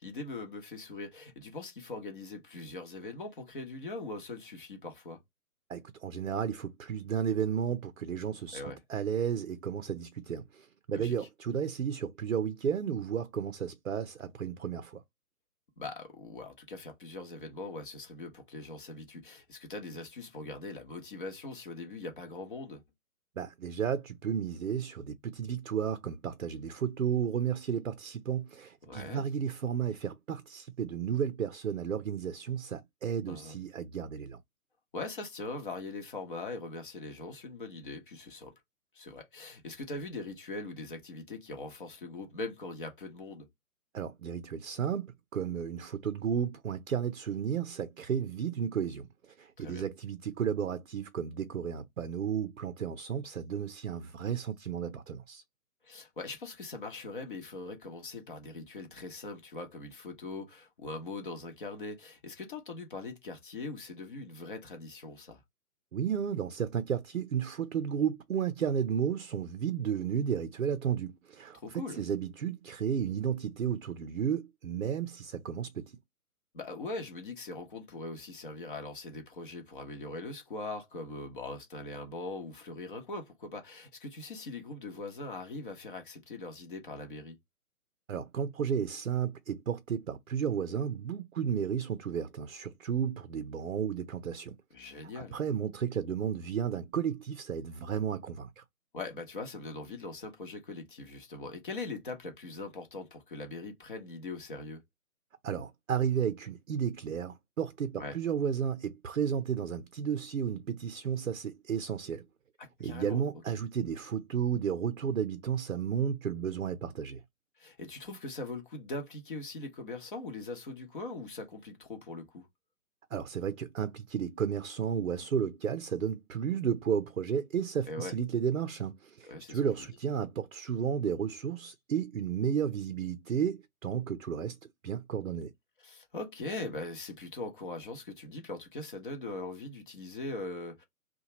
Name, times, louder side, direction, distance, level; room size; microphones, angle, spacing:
voice 1, 0.0-5.2 8.5-8.8 10.9-11.3 15.8-22.8 28.9-29.2 33.3-33.6 34.9-38.5 38.9-43.5 49.6-49.8 55.8-65.4 71.5-72.0 76.5-87.4 94.7-95.4 98.9-104.8 108.0-108.2 112.6-113.2 117.6-122.5 127.9-128.1 129.3-129.6 135.8-140.8, left 3 dB, 35° left, 0.8 m, -41 dB
voice 2, 5.7-8.6 8.9-15.0 23.4-34.4 43.9-55.4 65.9-75.9 88.1-94.6 95.2-98.6 105.4-112.2 112.8-117.2 123.1-135.5, right 8 dB, 60° right, 0.5 m, -33 dB
2.9 x 2.2 x 2.8 m
figure-of-eight pair, 135°, 44 cm